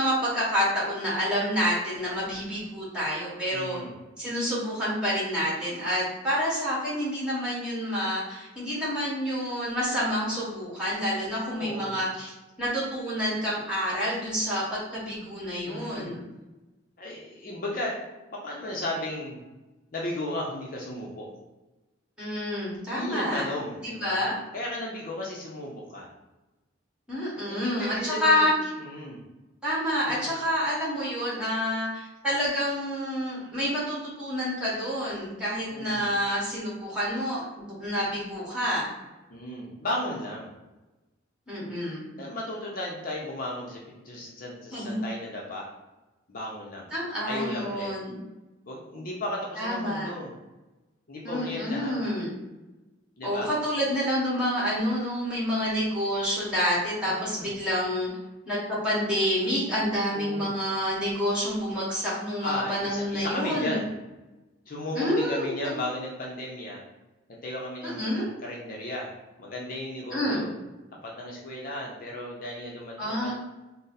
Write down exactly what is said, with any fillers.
mga pagkakataon na alam natin na mabibigo tayo pero Mhm. sinusubukan pa rin natin at para sa'kin hindi naman yun ma hindi naman yun masamang subukan lalo na kung may Oo. mga natutunan kang aral dun sa pagkabigo na yun. Mm. Ay, kumbaga papaano mo nasabing nabigo ka kung 'di ka sumubok? Hmm, Yun yung tama, tanong, 'di 'di ba? ba? Kaya ka nabigo kasi sumubok ka. Hindi Mm, at puwedeng saka sabihin mm. tama at saka alam mo yun, ah, talagang may matututunan ka dun kahit na Mm. sinubukan mo bu nabigo ka. Hmm, bangon lang. Mm. Na matuto tayo tayong bumangon sa pi dun sa sa saan tayo nadapa, bangon lang, tayo lang ulit. Sang-ayon. 'Wag hindi pa katapusan ng Tama. mundo, hindi pa huli ang lahat, Mm. 'di Oo, ba? katulad na lang nung mga ano 'no, may mga negosyo dati tapos Mm, biglang nagka-pandemic, ang daming oo. mga negosyong bumagsak nung mga Ah, isa panahon na isa kami yun. diyan. Sumubok din kami Hmm, niyan bago nagpandemya, nagtayo kami ng mm. karenderya. Maganda yung negosyo, Hmm, tapat ng eskuwelahan pero dahil nga dumating ang pan ah.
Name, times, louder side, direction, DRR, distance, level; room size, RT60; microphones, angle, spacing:
voice 1, 0.0-3.8 4.2-12.3 12.6-16.2 22.2-23.4 23.8-24.4 27.1-28.5 29.6-38.9 41.5-42.0 44.7-45.0 46.9-48.2 49.6-50.1 51.2-52.3 53.2-58.1 58.4-63.8 64.9-65.8 67.8-68.2 70.1-70.5 73.0-73.3, equal, 5° right, -8 dB, 1.4 m, -28 dB
voice 2, 3.5-4.0 11.5-11.9 15.6-16.2 17.0-17.9 18.3-19.4 19.9-21.3 22.9-24.2 24.5-26.1 27.4-28.5 28.8-29.2 35.7-36.1 39.3-40.5 42.1-45.7 46.3-46.9 47.2-47.9 48.7-50.3 51.1-52.0 53.2-53.5 57.1-57.5 60.1-60.6 62.4-63.9 64.7-66.8 67.3-69.1 69.4-70.5 71.0-73.3, left 1 dB, 45° left, -3 dB, 0.6 m, -35 dB
3.9 x 2.0 x 4.0 m, 1.1 s
head